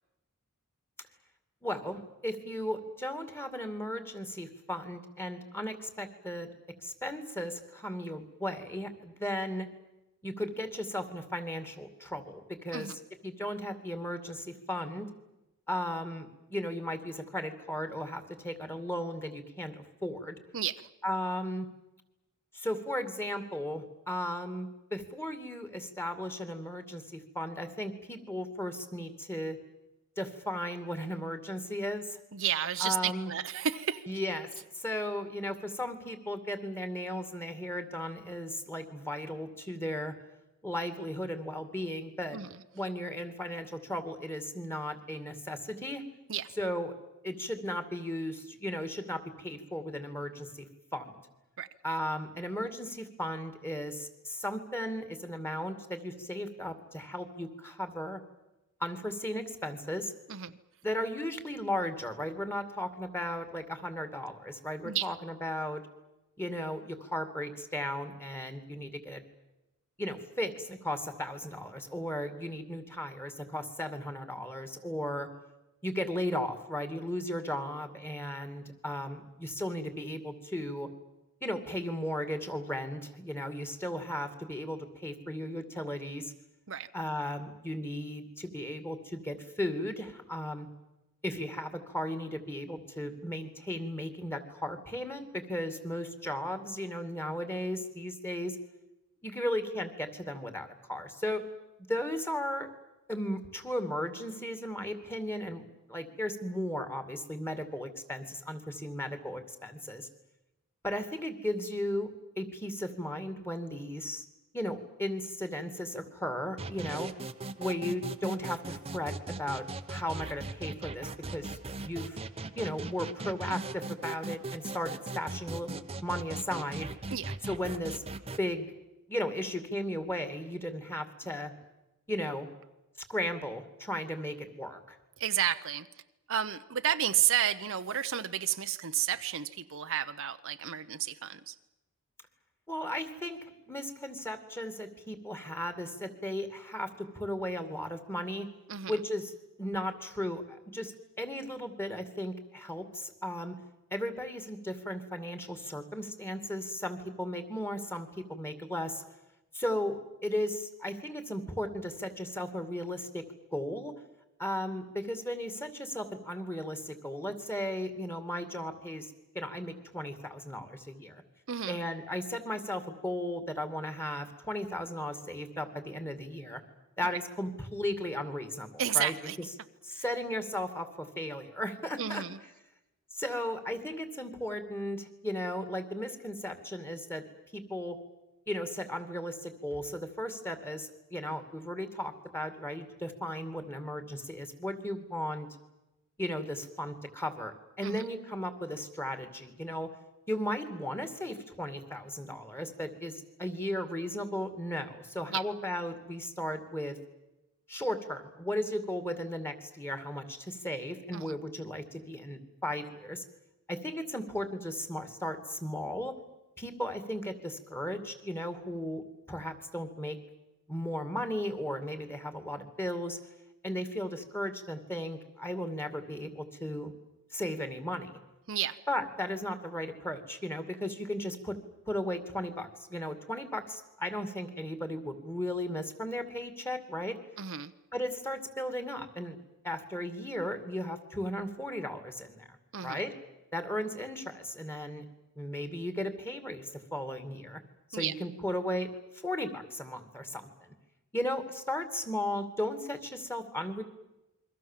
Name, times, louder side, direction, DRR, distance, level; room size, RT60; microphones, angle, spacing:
voice 1, 1.6-6.5 6.8-9.7 10.2-12.9 13.2-15.1 15.7-20.4 21.0-21.7 22.5-29.6 30.2-32.2 32.8-33.3 34.1-40.1 40.6-42.4 42.7-46.0 46.6-46.9 47.2-50.7 50.9-51.2 51.8-58.2 58.8-60.1 60.8-65.8 66.4-69.2 70.0-75.3 75.8-80.9 81.4-86.3 86.9-90.7 91.2-98.6 99.2-101.4 101.9-102.7 103.1-110.1 110.8-112.1 112.4-114.2 114.5-117.1 117.6-122.2 122.6-126.9 127.5-128.0 128.4-128.7 129.1-131.5 132.1-132.5 133.1-135.0 142.7-148.5 148.9-149.3 149.6-150.9 151.2-153.5 153.9-159.0 159.5-163.2 163.5-163.9 164.4-171.2 171.7-176.6 177.0-179.1 179.8-182.2 183.1-187.2 187.5-188.0 188.5-195.5 196.2-199.9 200.3-207.0 207.7-213.2 213.7-216.2 216.6-219.0 219.3-220.2 220.7-223.2 223.6-226.9 227.3-228.2 228.9-231.6 231.9-237.2 237.9-239.4 239.6-242.6 242.8-243.1 243.5-245.1 245.4-247.6 247.9-248.9 249.2-250.7 251.1-253.8, left 1 dB, 10° left, 8 dB, 2.4 m, -36 dB
voice 2, 20.5-20.9 32.3-34.1 42.3-42.6 46.3-46.5 51.6-51.7 60.3-60.6 64.8-65.1 86.7-86.9 127.1-127.4 135.2-135.9 136.3-141.6 148.7-149.0 171.5-171.8 177.0-177.2 178.8-179.4 179.9-180.0 182.0-182.4 197.8-198.0 205.3-205.4 211.1-211.2 228.5-228.8 237.4-237.7 242.7-243.0 247.9-248.1, right 10 dB, 65° right, 11 dB, 0.9 m, -31 dB
sound 1, 116.6-128.4, right 2 dB, 30° right, 1.0 m, -39 dB
28.5 x 23.0 x 7.5 m, 0.98 s
head